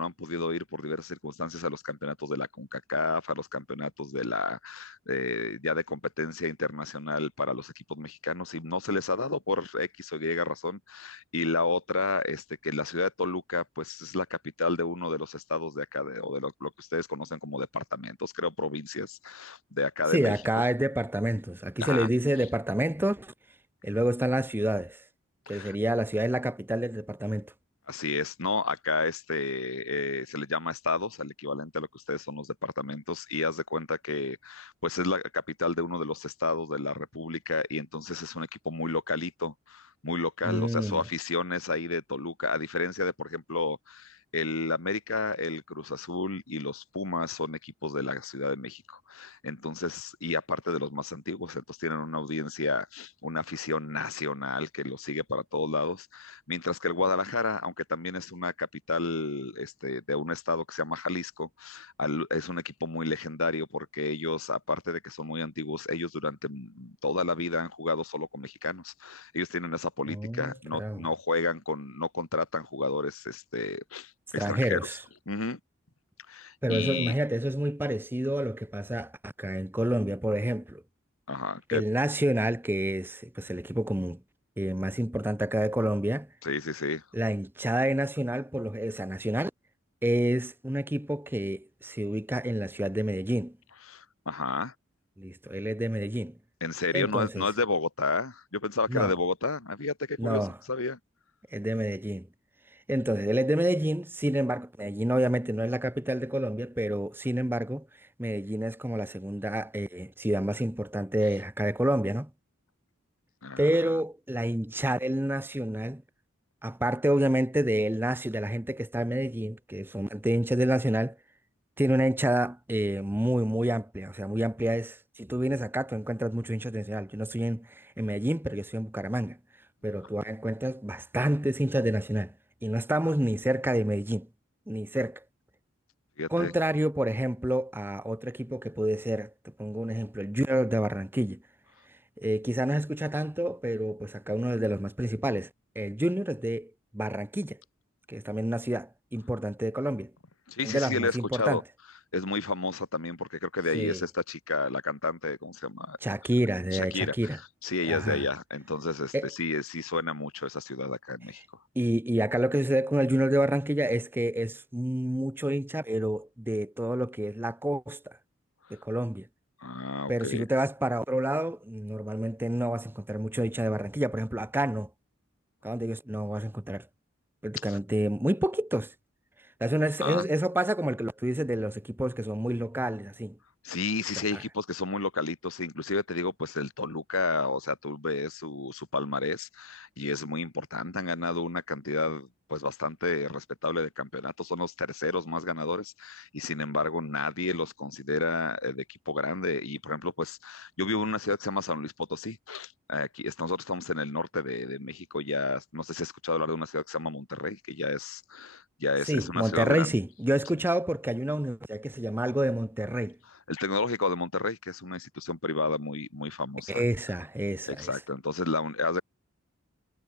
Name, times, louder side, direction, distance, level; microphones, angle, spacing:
voice 1, 0.0-20.3 21.8-22.1 25.5-25.8 27.9-74.8 75.3-75.6 76.3-77.1 81.3-81.8 86.4-87.0 93.9-94.7 96.6-100.4 100.7-101.0 113.4-113.7 136.2-136.5 150.5-151.6 152.1-156.0 156.7-157.1 157.6-161.4 169.6-170.5 177.7-177.8 180.0-180.2 183.6-209.9 213.5-216.8 217.7-219.0, left 3 dB, 90° left, 2.1 m, -31 dB
voice 2, 20.1-23.3 23.8-25.0 25.5-27.5 40.4-41.0 70.1-70.5 70.8-71.0 74.4-75.0 76.6-80.8 81.7-84.2 84.6-86.3 87.1-89.5 90.0-93.6 95.2-96.4 96.9-97.5 98.9-99.1 100.2-100.6 101.5-102.3 102.9-107.9 108.2-112.3 113.6-116.0 116.6-121.2 121.8-129.4 129.8-132.3 132.6-134.3 134.7-135.2 136.3-139.3 139.6-141.4 142.2-145.5 145.7-147.6 148.1-150.1 150.6-151.6 153.7-154.0 156.0-157.4 157.9-158.2 159.1-159.3 161.7-168.2 168.7-169.3 170.1-174.9 175.6-176.9 177.4-178.9 179.6-183.4 184.3-184.4 209.1-213.2 216.7-217.9, right 1 dB, 10° right, 1.1 m, -28 dB
head